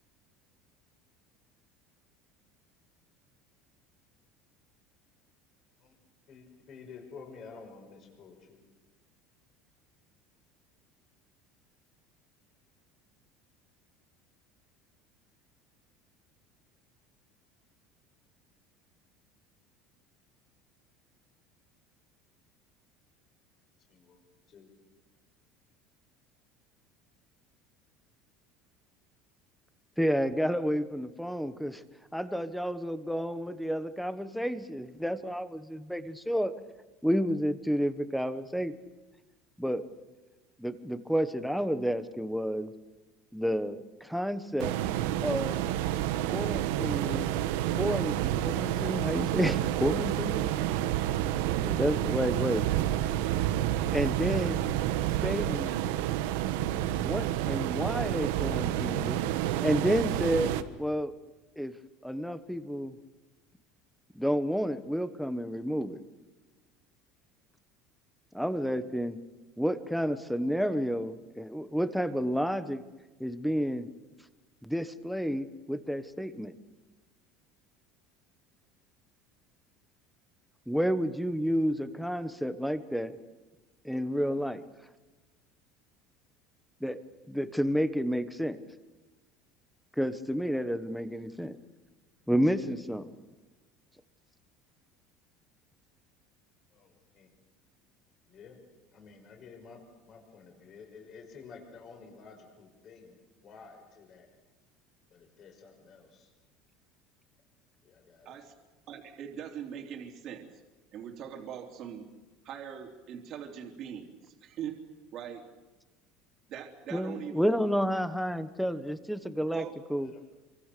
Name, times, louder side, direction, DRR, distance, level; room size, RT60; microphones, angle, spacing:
voice 1, 6.3-8.6 23.9-24.2 24.5-24.7 96.7-97.3 98.3-98.6 98.9-99.8 100.1-104.3 105.1-106.3 107.8-108.4 120.0-120.2, left 5 dB, 35° left, 3 dB, 5.7 m, -51 dB
voice 2, 30.0-31.8 32.1-36.5 37.0-38.7 39.6-39.9 40.6-42.7 43.3-44.7 45.2-45.6 46.3-47.3 47.8-48.1 48.5-50.4 51.6-52.7 53.9-54.7 55.2-55.8 57.0-59.2 59.6-60.5 60.8-61.1 61.6-61.7 62.0-63.0 64.1-66.0 68.3-69.2 69.6-72.8 73.2-73.9 74.6-76.5 80.7-83.2 83.8-84.6 86.8-87.0 87.3-88.6 90.0-91.6 92.3-93.1 116.9-120.1, equal, ahead, 12 dB, 1.2 m, -30 dB
sound 1, 44.6-60.6, right 12 dB, 90° right, 1.4 m, -29 dB
voice 3, 108.9-110.5 110.9-112.1 112.4-114.7 115.1-115.5 116.5-117.5 119.5-119.8, right 9 dB, 40° right, 2 dB, 3.2 m, -41 dB
28.0 x 25.0 x 6.8 m, 1.2 s
cardioid pair, 170°, 0 cm